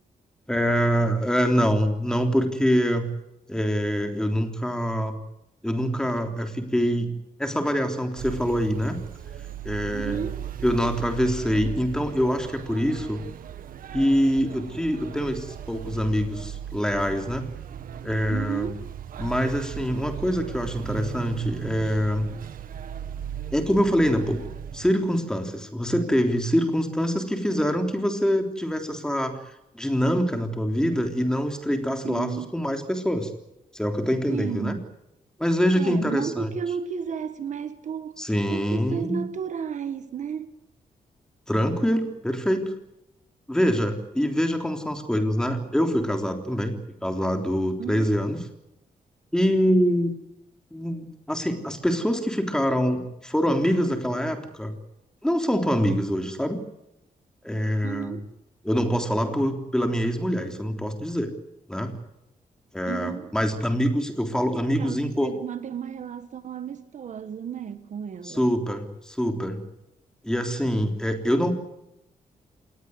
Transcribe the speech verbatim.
É, é, não, não porque é, eu nunca, eu nunca é, fiquei. Essa variação que você falou aí, né? É, Uhum. eu não atravessei. Então, eu acho que é por isso que eu, te- eu tenho esses poucos amigos leais, né? É, Uhum. mas, assim, uma coisa que eu acho interessante é, é como eu falei ainda há pouco, circunstâncias. Você teve circunstâncias que fizeram que você tivesse essa dinâmica na tua vida e não estreitasse laços com mais pessoas. Isso é o que eu estou entendendo, né? Sim. Mas veja que É, não porque eu não interessante. quisesse, mas por, por questões Sim, naturais, né? tranquilo, perfeito. Veja, e veja como são as coisas, né? Eu fui casado também, fui casado treze Uhum. anos. E, assim, as pessoas que ficaram, foram amigas daquela época, não são tão amigas hoje, sabe? Uhum. Eu não posso falar por, pela minha ex-mulher, isso eu não posso dizer, né? Sim. Mas amigos, eu falo Que amigos legal em que você comum. mantém uma relação amistosa, né, com ela. Super, super. E assim, é, eu não.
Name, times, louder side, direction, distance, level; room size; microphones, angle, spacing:
voice 1, 0.5-3.1 3.5-5.2 5.6-7.1 7.4-9.0 9.6-10.2 10.6-13.2 13.9-17.5 18.0-18.7 19.2-22.3 23.5-24.4 24.7-33.3 33.7-34.8 35.4-36.5 38.2-39.2 41.5-42.8 43.5-46.8 47.0-48.4 49.3-50.1 50.7-54.7 55.2-56.6 57.4-58.2 58.6-61.3 61.7-61.9 62.7-65.3 68.2-69.6 70.2-71.5, equal, 5° left, 3.5 m, -25 dB
sound 1, 8.1-24.9, right 9 dB, 80° right, 1.7 m, -37 dB
voice 2, 9.9-10.4 18.3-18.8 32.0-32.5 34.3-34.9 35.7-38.2 38.5-40.5 47.8-48.2 57.8-58.3 62.9-63.3 64.5-68.5, right 7 dB, 55° right, 1.5 m, -33 dB
27.5 x 19.5 x 8.0 m
wide cardioid pair, 150°, 14 cm